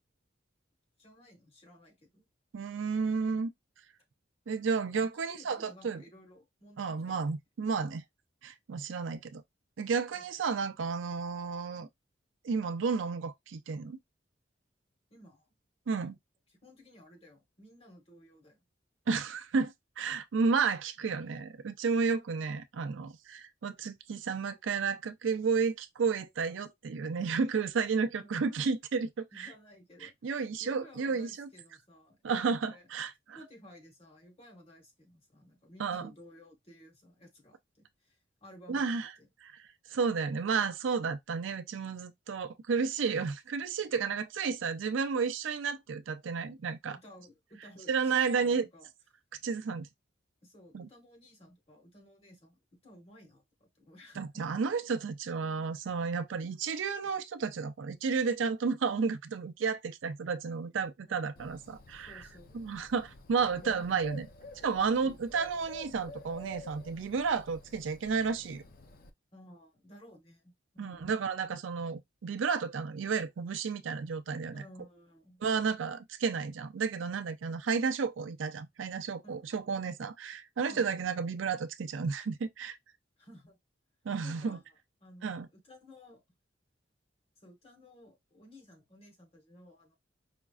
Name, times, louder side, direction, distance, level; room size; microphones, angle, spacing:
voice 1, 1.0-2.3 4.9-7.2 10.1-10.2 15.1-15.5 16.6-18.6 28.2-28.5 29.3-30.1 30.6-32.9 33.3-39.3 46.9-48.9 50.4-54.4 61.0-61.6 61.9-62.6 63.6-64.1 65.0-65.2 69.3-71.2 74.5-75.4 79.2-79.5 80.7-80.9 83.2-83.6 84.2-84.6 85.0-86.2 87.4-90.0, left 1 dB, 30° left, 1.2 m, -55 dB
voice 2, 2.5-3.5 4.5-6.0 6.8-8.0 8.4-9.4 9.8-11.9 12.4-14.0 15.9-16.2 19.1-29.5 30.0-31.5 32.2-33.4 35.8-36.1 38.7-39.1 39.4-39.6 39.9-47.0 47.9-48.7 49.4-49.9 50.7-50.9 54.2-62.2 62.5-64.3 64.6-68.6 70.8-74.6 75.4-82.8 84.1-84.6 85.2-85.5, right 5 dB, 90° right, 0.5 m, -32 dB
Bird, 61.4-69.1, left 1 dB, 50° left, 0.5 m, -50 dB
5.0 x 2.4 x 2.3 m
head